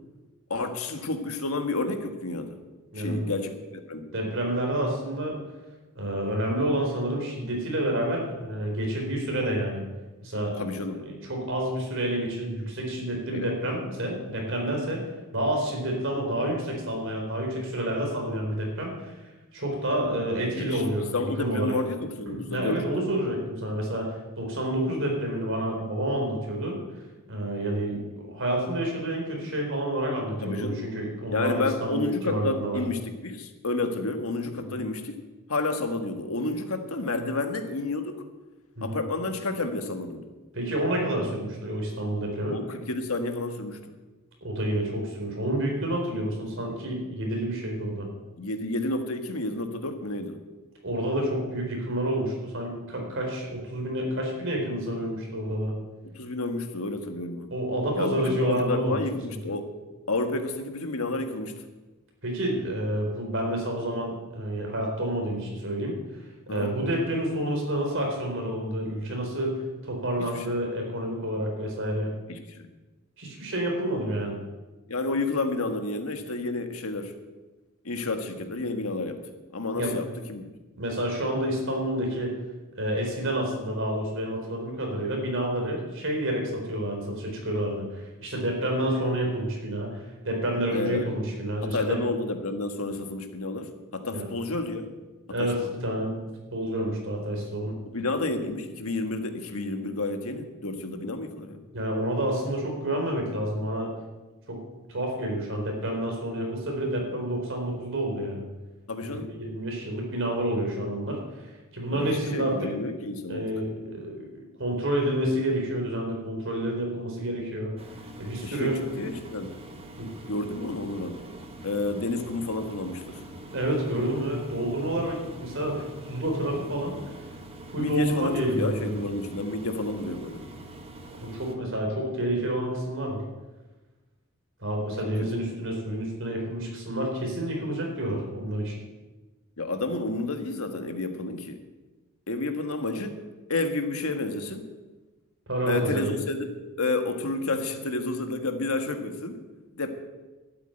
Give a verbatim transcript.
Artçısı çok güçlü olan bir örnek yok dünyada. Şey, Yani gerçek bir deprem. depremlerde aslında e, önemli olan sanırım şiddetiyle beraber e, geçirdiği süre de yani. Mesela Tabii canım. e, çok az bir süreyle geçirdiği yüksek şiddetli bir depremse, depremdense daha az şiddetli ama daha yüksek sallayan, daha yüksek sürelerde sallayan bir deprem çok daha e, etkili oluyor İstanbul yıkım depremi olarak. var ya doksan dokuzda. Yani evet onu soracaktım sana. Mesela doksan dokuz depremini bana babam anlatıyordu. Ee, yani hayatımda yaşadığı en kötü şey falan olarak Tabii anlatıyordu. canım. Çünkü Yani onlar da ben İstanbul onuncu civarında kattan var. inmiştik biz. Öyle hatırlıyorum. onuncu kattan inmiştik. Hala sallanıyordu. onuncu kattan merdivenden iniyorduk. Hı hı. Apartmandan çıkarken bile sallanıyordu. Peki o ne kadar sürmüştü o İstanbul depremi? O kırk yedi saniye falan sürmüştü. O da yine çok sürmüş. Onun büyüklüğünü hatırlıyor musun? Sanki yedili bir şeydi o da. yedi, yedi nokta iki mi? yedi nokta dört mü neydi? Orada da çok büyük yıkımlar olmuştu. Sanki ka- kaç, otuz bine, kaç bine yakın insan ölmüştü orada da. otuz bin ölmüştü öyle hatırlıyorum ben. O Ya Adapazarı civarında doksan dokuzlar falan olmuştu yıkılmıştı. sanki. O Avrupa yakasındaki bütün binalar yıkılmıştı. Peki e, bu ben mesela o zaman e, hayatta olmadığım için söyleyeyim. E, Ha. bu depremin sonrasında nasıl aksiyonlar alındı? Ülke nasıl Hiçbir şey. toparlandı ekonomik olarak vesaire? Hiçbir şey. Hiçbir şey yapılmadı mı yani? Yani o yıkılan binaların yerine işte yeni şeyler, inşaat şirketleri yeni binalar yaptı. Ama Ya nasıl yaptı kim bilir. mesela şu anda İstanbul'daki e, eskiden aslında daha doğrusu benim hatırladığım kadarıyla binaları şey diyerek satıyorlardı, satışa çıkarıyorlardı. İşte depremden sonra yapılmış bina, depremden önce Ee, yapılmış bina. Hatay'da ne İşte oldu depremden sonra satılmış binalar? Hatta evet, futbolcu öldü ya. Hatay evet bir Spor. tane futbolcu ölmüştü Hatay Spor'un. Bu bina da yeniymiş. iki bin yirmi birde, iki bin yirmi bir gayet yeni. dört yılda bina mı yıkılır ya? Yani ona da aslında çok güvenmemek lazım. Bana çok tuhaf geliyor şu an depremden sonra yapılsa bile deprem doksan dokuzda oldu yani. Tabii canım. yirmi yirmi beş yıllık binalar oluyor şu an bunlar. Ki bunların Hiçbir hepsinin şey artık bilmiyor ki insan e, artık. kontrol edilmesi gerekiyor, düzenli kontrolleri de yapılması gerekiyor. E, Bir Bir şey sürü çıktı ya içinden. Gördün mü onu Onurhan? Ee, deniz kumu falan kullanmışlar. evet gördüm ve doldurmalar var. Mesela Tuzla tarafı falan full Midye doldurma falan diye çıkıyor ya şey biliyorum. duvarın içinden. Midye falan duruyor böyle. Bu çok mesela çok tehlikeli olan kısımlar var. Daha mesela Tabii denizin canım. üstüne, suyun üstüne yapılmış kısımlar kesin yıkılacak diyorlar onlar için. Ya adamın umurunda değil zaten ev yapanın ki. Ev yapanın amacı ev gibi bir şeye benzesin. Para Ee, televizyon kazanıyor. seyredi, e, otururken işte televizyon seyrederken bina çökmesin. Dep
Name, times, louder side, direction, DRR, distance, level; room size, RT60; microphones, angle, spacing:
voice 1, 0.5-2.6 2.9-3.5 3.9-4.1 10.6-11.0 13.3-13.5 20.6-20.8 21.1-23.3 30.4-30.8 31.3-35.1 35.5-38.2 38.8-40.2 42.5-43.9 48.4-50.4 56.1-57.5 58.0-59.7 60.1-61.6 66.5-66.7 70.3-70.4 72.3-72.7 74.9-77.1 77.8-79.2 79.5-80.5 90.7-91.1 91.6-94.9 95.4-95.7 97.9-101.6 108.9-109.3 111.9-113.4 118.4-118.7 119.0-119.5 120.3-121.2 121.6-123.2 127.8-130.4 139.6-141.6 142.3-143.2 143.5-144.7 145.7-149.4 149.8-149.9, left 2 dB, 80° left, 6 dB, 1.6 m, -30 dB
voice 2, 2.9-3.3 4.1-5.4 6.0-9.8 10.2-10.6 11.0-15.0 15.3-19.1 19.5-21.8 22.3-26.8 27.3-32.8 34.5-34.8 38.8-39.0 40.5-42.6 44.4-48.1 50.8-55.7 57.5-59.0 59.3-59.6 62.2-66.0 66.5-69.6 69.8-72.1 73.2-74.4 79.7-80.0 80.7-82.3 82.7-92.0 94.1-94.2 95.3-96.2 96.5-97.8 101.7-103.9 104.5-104.6 104.9-108.4 109.0-112.7 113.3-114.2 114.6-117.7 118.2-118.8 120.0-120.1 123.5-127.0 127.7-128.9 131.2-133.2 134.6-138.8 145.5-146.1, right 1 dB, 60° right, 0 dB, 4.2 m, -29 dB
Engine, 117.8-131.6, right 1 dB, 25° right, 1.3 m, -44 dB
12.5 x 8.6 x 8.9 m, 1.2 s
head